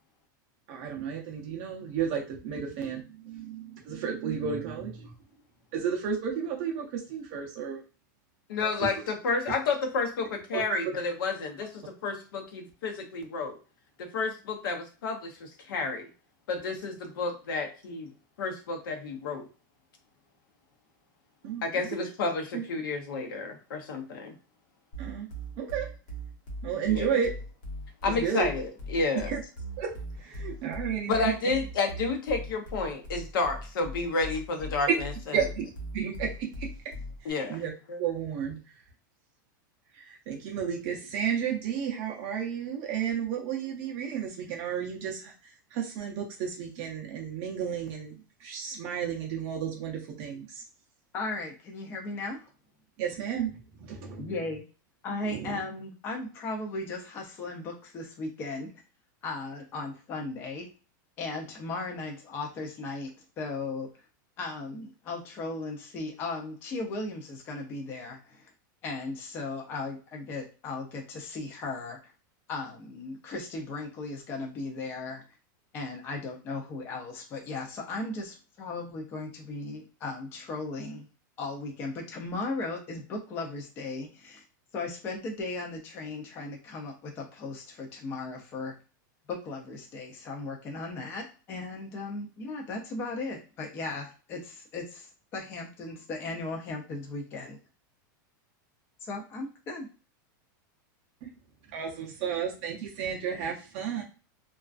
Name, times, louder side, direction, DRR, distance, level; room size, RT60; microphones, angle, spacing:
voice 1, 0.7-5.1 5.7-7.8 8.6-8.9 10.5-10.8 21.4-22.0 22.5-22.6 25.0-25.3 25.6-25.9 26.6-27.3 28.1-28.5 29.3-29.4 29.8-29.9 30.2-31.3 35.3-35.6 35.9-36.7 37.2-37.7 38.0-38.6 39.9-45.3 45.7-50.6 53.0-53.5 53.8-54.3 55.3-55.6 101.2-101.3 101.7-104.0, right 7 dB, 35° right, 0 dB, 0.5 m, -32 dB
voice 2, 8.5-13.5 14.0-16.1 16.5-18.1 18.4-19.5 21.6-24.3 26.9-27.2 28.0-29.3 31.1-35.4 37.2-37.6 37.9-38.0, left 4 dB, 90° left, 4 dB, 0.7 m, -31 dB
sound 1, 24.9-37.3, equal, 55° left, 1.0 m, -39 dB
voice 3, 51.1-52.5 54.2-54.6 55.0-58.7 59.2-60.7 61.2-63.1 63.4-63.9 64.4-68.5 68.8-72.1 72.5-75.2 75.7-81.1 81.4-84.4 84.7-88.7 89.3-97.6 99.0-99.9, left 3 dB, 20° left, 1 dB, 0.4 m, -36 dB
2.3 x 2.2 x 2.4 m, 0.36 s
supercardioid pair, 175°, 11 cm